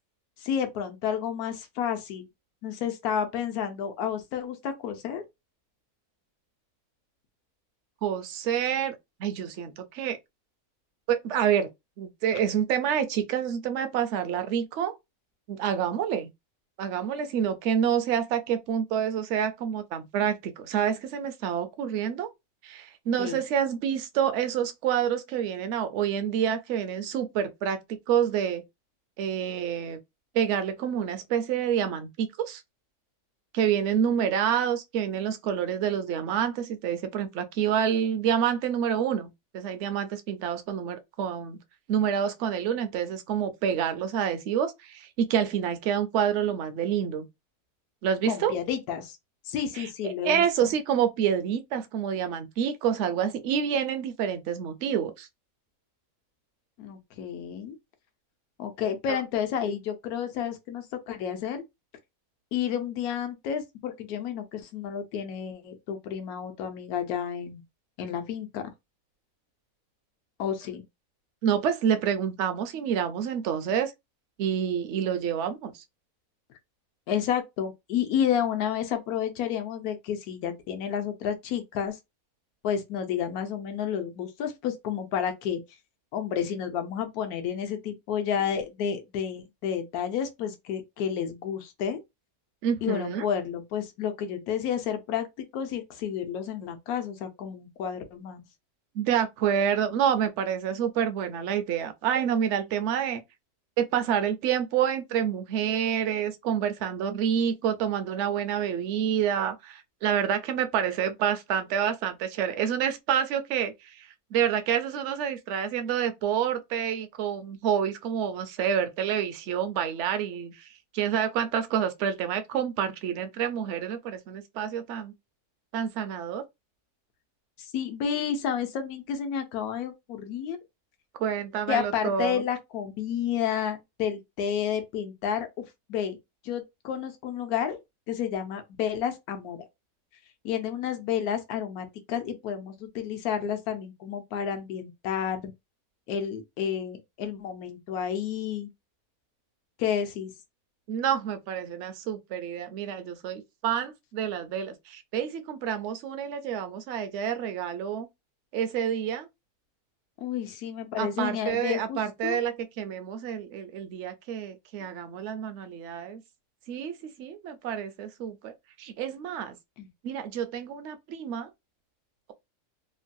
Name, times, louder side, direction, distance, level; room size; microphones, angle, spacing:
voice 1, 0.4-2.2 2.6-5.2 23.2-23.4 48.3-49.2 49.5-50.4 56.8-57.7 58.6-61.6 62.5-67.6 68.0-68.7 70.4-70.8 77.1-82.0 82.6-85.6 86.1-92.0 92.8-98.4 127.6-130.6 131.7-136.2 136.4-137.8 138.1-139.6 140.4-145.5 146.1-148.7 149.8-150.3 160.2-162.4 169.8-169.9, left 8 dB, 80° left, 1.1 m, -31 dB
voice 2, 8.0-10.2 11.1-11.7 12.0-14.9 15.5-16.3 16.8-22.3 22.6-27.8 28.1-28.6 29.2-30.0 30.3-32.6 33.5-41.6 41.9-47.3 48.0-48.6 49.7-55.3 59.1-59.2 71.4-73.9 74.4-75.8 92.6-93.2 98.9-103.2 103.8-120.7 120.9-125.1 125.7-126.4 131.2-132.4 150.9-158.1 158.5-159.3 161.0-166.2 166.7-166.9 167.2-169.6 170.0-171.5, right 8 dB, 65° right, 0.7 m, -28 dB
3.1 x 2.2 x 2.5 m
omnidirectional pair, 1.6 m